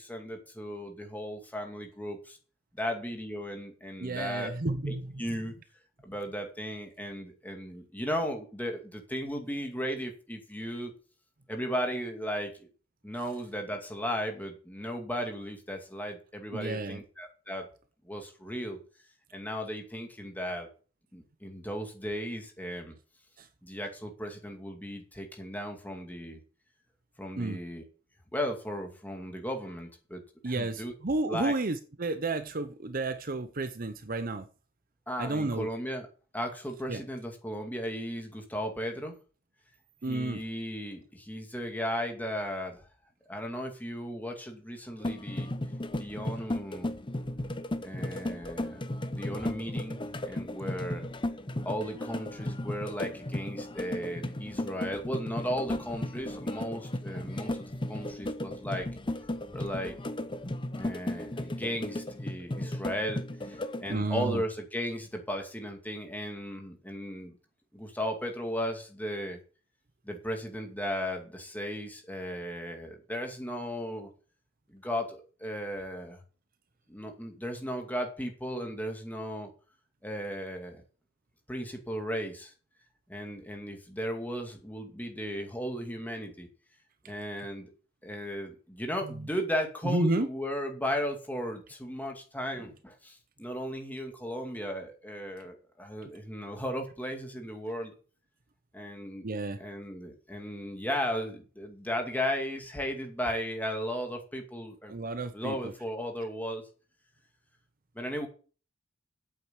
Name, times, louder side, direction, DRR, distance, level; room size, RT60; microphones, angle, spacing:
voice 1, 0.0-2.4 2.7-4.5 4.9-5.5 6.0-10.9 11.5-12.7 13.0-17.7 18.0-18.8 19.3-20.7 21.1-22.9 23.6-26.4 27.2-27.8 28.3-30.9 31.3-31.5 35.1-36.1 36.3-39.2 40.0-42.8 43.3-45.5 46.0-47.0 47.8-51.1 51.6-58.9 59.5-60.0 60.7-67.4 67.7-69.4 70.0-74.1 74.7-76.2 76.9-79.5 80.0-80.8 81.5-82.5 83.1-86.5 87.1-87.7 88.0-97.9 98.7-99.3 99.6-105.1 105.3-106.7 108.0-108.3, equal, 10° left, 3 dB, 2.4 m, -36 dB
voice 2, 4.0-5.2 16.5-17.0 23.4-23.5 27.4-27.6 30.4-34.5 35.2-35.7 36.9-37.0 40.0-40.4 63.9-64.4 89.0-89.3 89.8-90.3 99.2-99.6 104.9-105.5, right 2 dB, 45° right, 10 dB, 0.8 m, -31 dB
sound 1, 45.0-64.0, left 1 dB, 25° left, 0.8 m, -35 dB
8.6 x 7.8 x 8.2 m, 0.38 s
head